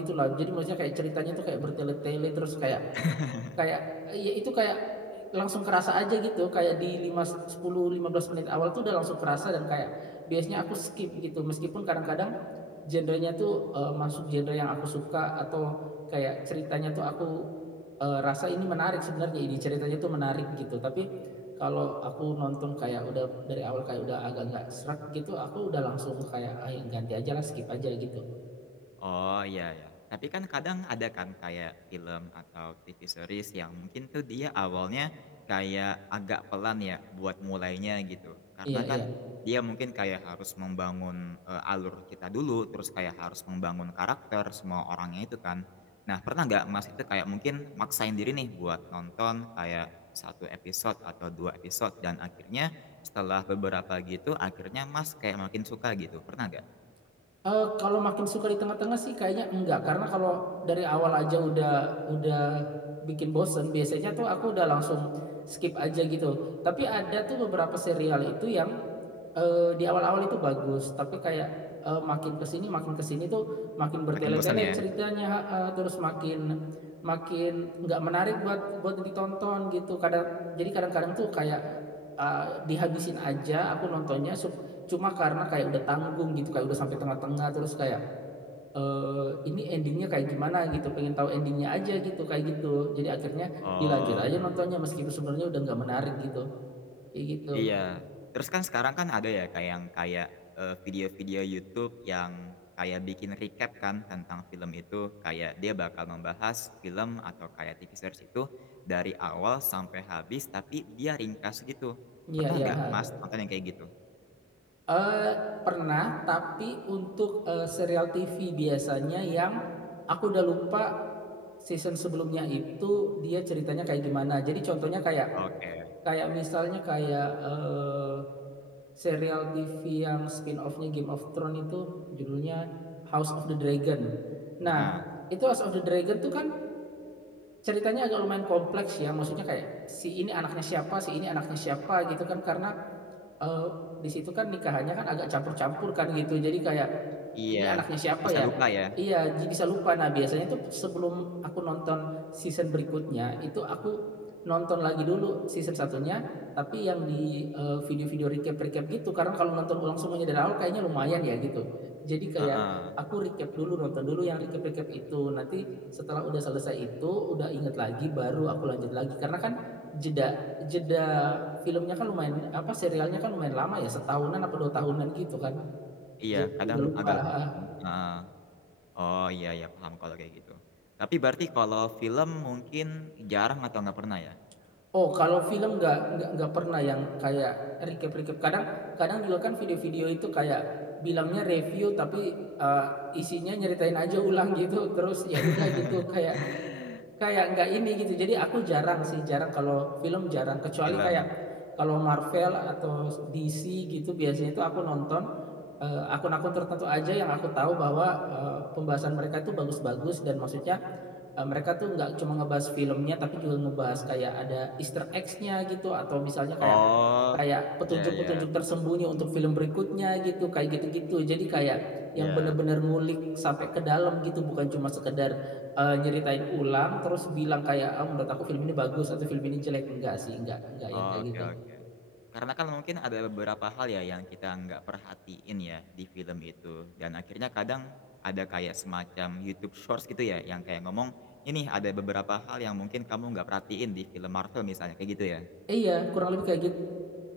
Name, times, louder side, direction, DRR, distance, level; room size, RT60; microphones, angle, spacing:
voice 1, 0.0-2.8 3.6-4.8 5.1-7.3 7.6-9.9 10.3-12.3 12.8-15.7 16.1-17.5 18.0-21.1 21.6-28.1 38.6-39.1 57.4-62.7 63.0-65.1 65.5-66.4 66.6-68.8 69.3-71.5 71.8-73.4 73.8-76.6 77.0-81.8 82.2-84.5 84.9-88.0 88.7-93.5 93.8-96.5 97.1-97.7 112.3-113.0 114.9-115.4 115.6-119.6 120.1-120.9 121.7-125.3 126.0-128.2 129.0-132.7 133.1-134.1 134.6-134.9 135.3-136.5 137.6-142.7 143.4-146.9 147.5-148.5 149.0-151.3 151.6-152.0 152.3-154.0 154.4-156.2 156.6-161.7 162.0-162.6 163.1-165.6 166.1-169.6 169.9-175.6 176.3-177.5 184.9-188.7 189.0-190.6 191.0-192.3 192.6-196.4 197.2-201.2 201.8-205.3 205.8-210.8 211.4-216.8 217.4-221.8 222.1-231.5 245.7-246.7, right 1 dB, 25° right, 3 dB, 1.7 m, -29 dB
voice 2, 2.9-3.6 29.0-32.7 33.0-35.1 35.5-39.1 39.4-45.6 46.1-49.9 50.2-52.7 53.1-56.6 74.2-74.8 93.6-94.3 97.5-98.0 98.3-100.3 100.6-107.7 108.0-108.5 108.9-112.0 112.4-113.9 125.3-125.9 134.7-135.0 147.3-147.8 148.3-149.0 162.4-162.9 176.2-177.2 177.6-178.3 179.0-180.6 181.0-184.4 195.3-196.0 196.3-197.1 200.9-201.3 216.6-217.4 217.9-218.5 222.1-222.5 230.9-231.8 232.3-237.9 238.2-241.1 241.5-245.5, left 6 dB, 60° left, 18 dB, 0.4 m, -32 dB
24.5 x 24.5 x 4.4 m, 2.8 s
head